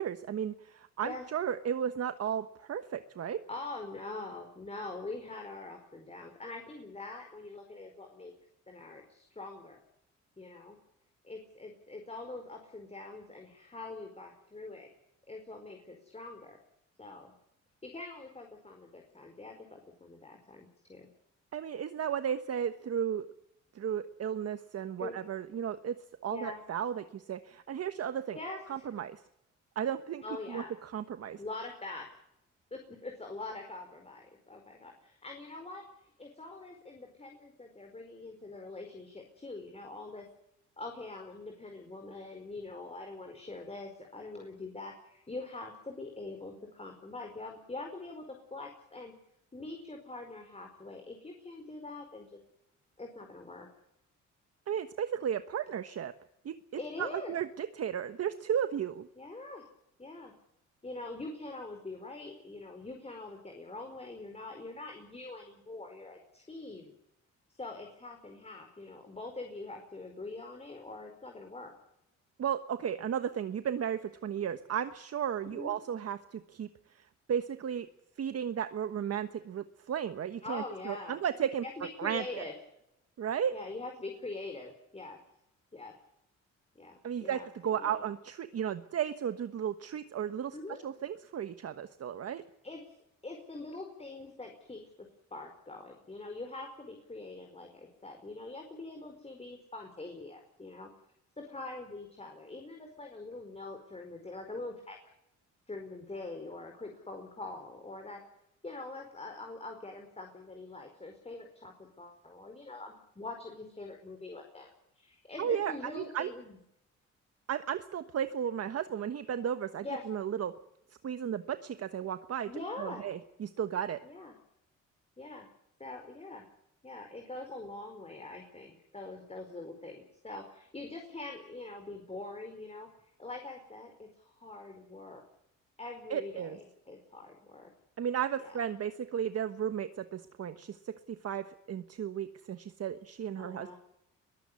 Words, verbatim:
years. I mean, I'm yeah. sure it was not all perfect, right? Oh, no, no. We had our ups and downs. And I think that, when you look at it, is what makes the marriage stronger, you know? It's, it's, it's all those ups and downs and how you got through it is what makes it stronger. So you can't only focus on the good times. You have to focus on the bad times, too. I mean, isn't that what they say through through illness and whatever? You know, it's all yeah. that vow that you say. And here's the other thing, yes. compromise. I don't think people oh, yeah. want to compromise. A lot of that. There's a lot of compromise. Oh, my God. And you know what? It's all this independence that they're bringing into the relationship, too. You know, all this, okay, I'm an independent woman, you know, I don't want to share this, or I don't want to do that. You have to be able to compromise. You have, you have to be able to flex and meet your partner halfway. If you can't do that, then just, it's not going to work. I mean, it's basically a partnership. You, it's it not is. like you're a dictator. There's two of you. Yeah, yeah. You know, you can't always be right. You know, you can't always get your own way. You're not, you're not you anymore. You're a team. So it's half and half. You know, both of you have to agree on it, or it's not going to work. Well, okay. Another thing. You've been married for twenty years. I'm sure you also have to keep basically feeding that romantic flame, right? You can't. Oh, yeah. Go, I'm going to take him for granted. Right? Yeah, you have to be creative. Yes, yes, yeah. I mean, you yeah. guys have to go out on treat, you know, dates or do little treats or little mm-hmm. special things for each other still, right? It's it's the little things that keeps the spark going. You know, you have to be creative, like I said. You know, you have to be able to be spontaneous. You know, surprise each other, even if it's like a little note during the day, like a little text during the day, or a quick phone call, or that. You know, let's, I'll, I'll get him something that he likes, or his favorite chocolate bar, or, you know, I'm watching his favorite movie with him. And oh, yeah. I mean, I'm, I'm, I'm still playful with my husband. When he bends over, so I yes. give him a little squeeze in the butt cheek as I walk by. Just, yeah. oh, hey, you still got it. Yeah. Yeah. So, yeah. Yeah. It goes a long way, I think, those, those little things. So you just can't, you know, be boring, you know. Like I said, it's hard work. Every it day is. It's hard work. I mean, I have a yeah. friend, basically, they're roommates at this point. She's sixty-five in two weeks, and she said she and her uh-huh. husband,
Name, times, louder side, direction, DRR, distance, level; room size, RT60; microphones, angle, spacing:
voice 1, 0.0-3.4 21.5-23.3 23.7-25.9 26.2-28.4 28.7-29.2 29.7-30.2 30.5-31.4 54.7-56.1 56.4-56.5 57.0-59.1 72.4-77.9 78.2-81.6 82.0-82.5 83.2-83.5 87.0-90.6 90.8-92.4 115.4-116.3 117.5-120.5 121.0-122.5 122.8-124.0 136.1-136.6 138.0-143.7, right 9 dB, 55° right, 10 dB, 1.3 m, -34 dB
voice 2, 3.5-8.3 8.7-9.8 10.4-10.8 11.2-14.9 15.3-16.6 17.0-17.3 17.8-21.1 25.0-25.1 26.3-26.6 28.3-28.9 30.2-30.7 31.4-32.1 32.7-40.3 40.8-48.2 48.5-49.1 49.5-52.4 53.0-53.7 56.8-57.3 59.2-59.7 60.0-60.3 60.8-66.9 67.5-71.7 75.4-75.7 80.4-81.2 81.6-82.5 83.5-85.2 85.7-85.9 86.7-88.0 90.5-90.8 92.6-93.0 93.2-100.9 101.4-105.0 105.7-108.2 108.6-114.7 114.9-116.6 119.8-120.0 122.5-123.1 124.0-124.3 125.2-125.5 125.8-126.5 126.8-132.9 133.2-135.2 135.8-137.7 138.4-138.6 143.4-143.8, left 2 dB, 20° left, 3 dB, 4.8 m, -44 dB
22.5 x 14.5 x 9.7 m, 0.80 s
cardioid pair, 90°, 30 cm